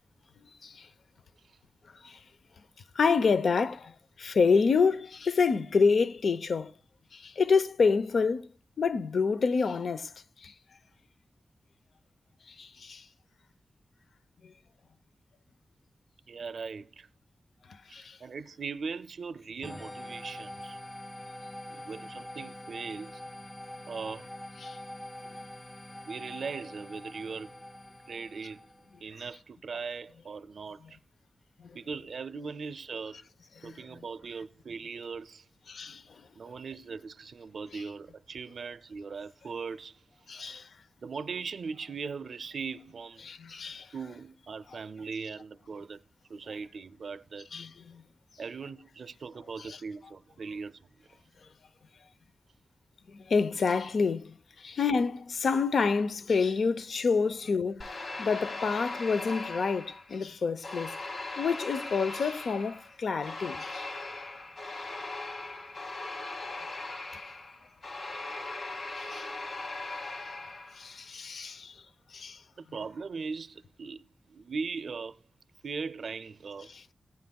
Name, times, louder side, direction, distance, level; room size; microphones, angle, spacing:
voice 1, 0.4-0.9 1.9-2.2 2.9-6.7 7.1-8.5 8.8-10.5 12.5-13.1 14.4-14.5 17.7-18.2 24.6-24.8 30.8-30.9 31.6-31.8 33.6-34.0 35.7-36.3 37.7-37.8 40.3-40.7 43.2-43.9 44.7-44.8 47.5-48.0 49.6-49.8 53.1-61.0 61.4-63.9 67.1-67.2 68.9-69.3 69.6-69.7 70.7-71.8 72.1-72.4 72.7-72.8 76.7-76.8, left 5 dB, 75° left, 0.7 m, -28 dB
voice 2, 16.3-17.1 18.0-20.8 21.7-23.2 23.9-24.3 26.0-27.6 28.1-28.6 29.0-31.0 31.7-33.2 33.6-35.5 36.3-40.0 41.0-43.2 43.9-46.0 46.3-47.5 48.4-50.9 72.6-75.2 75.6-76.7, right 5 dB, 70° right, 0.5 m, -39 dB
sound 1, 19.6-29.0, left 1 dB, 20° left, 1.7 m, -44 dB
sound 2, 57.8-60.2 60.6-71.0, left 2 dB, 55° left, 2.0 m, -39 dB
18.5 x 9.7 x 2.3 m
wide cardioid pair, 160°, 0 cm